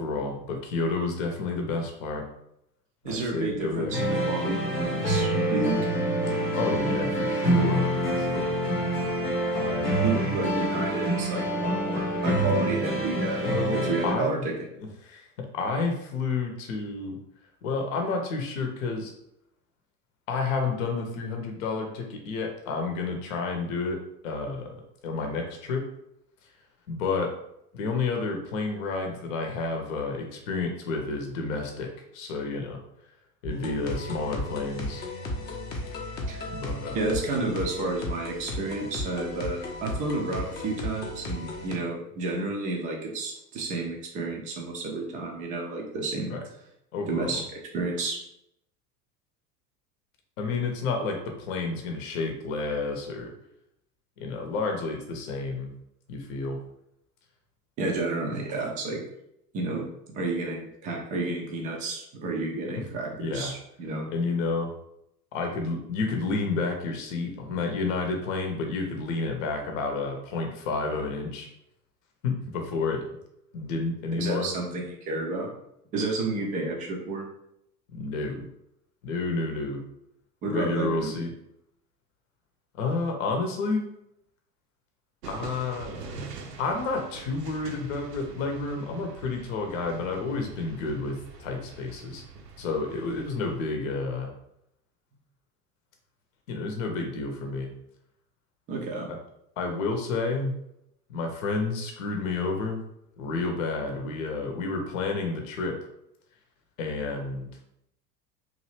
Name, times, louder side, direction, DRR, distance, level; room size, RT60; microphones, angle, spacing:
voice 1, 0.0-2.2 3.0-4.0 6.5-8.5 9.5-10.3 13.4-13.8 14.0-14.4 14.8-15.2 15.5-17.2 17.6-19.1 20.3-24.0 24.2-24.6 25.0-25.8 26.9-27.3 27.7-32.8 33.4-35.0 36.5-37.0 46.3-46.4 46.9-47.3 50.4-51.2 51.5-53.3 54.2-55.7 56.1-56.6 63.2-63.5 64.1-64.7 65.3-71.5 72.2-73.0 73.5-74.5 77.9-78.5 79.0-79.8 80.4-81.3 82.8-83.9 85.3-86.1 86.6-92.2 92.6-94.3 96.5-97.7 99.6-100.5 101.1-102.8 103.2-105.7 106.8-107.5, left 3 dB, 55° left, 3 dB, 0.8 m, -30 dB
voice 2, 3.0-5.9 10.0-14.7 36.3-36.5 36.9-46.3 47.1-47.4 47.7-48.2 57.8-59.0 59.5-59.9 60.1-64.1 74.2-75.5 75.9-77.3 80.4-81.2 98.7-99.1, right 3 dB, 20° right, 0 dB, 0.4 m, -31 dB
sound 1, 3.9-14.1, right 1 dB, 90° left, 0.9 m, -26 dB
sound 2, 33.4-41.8, left 2 dB, 20° left, 0.6 m, -35 dB
sound 3, 85.2-93.7, right 5 dB, 75° right, 0.6 m, -44 dB
3.0 x 2.5 x 3.1 m, 0.78 s
figure-of-eight pair, 80°, 48 cm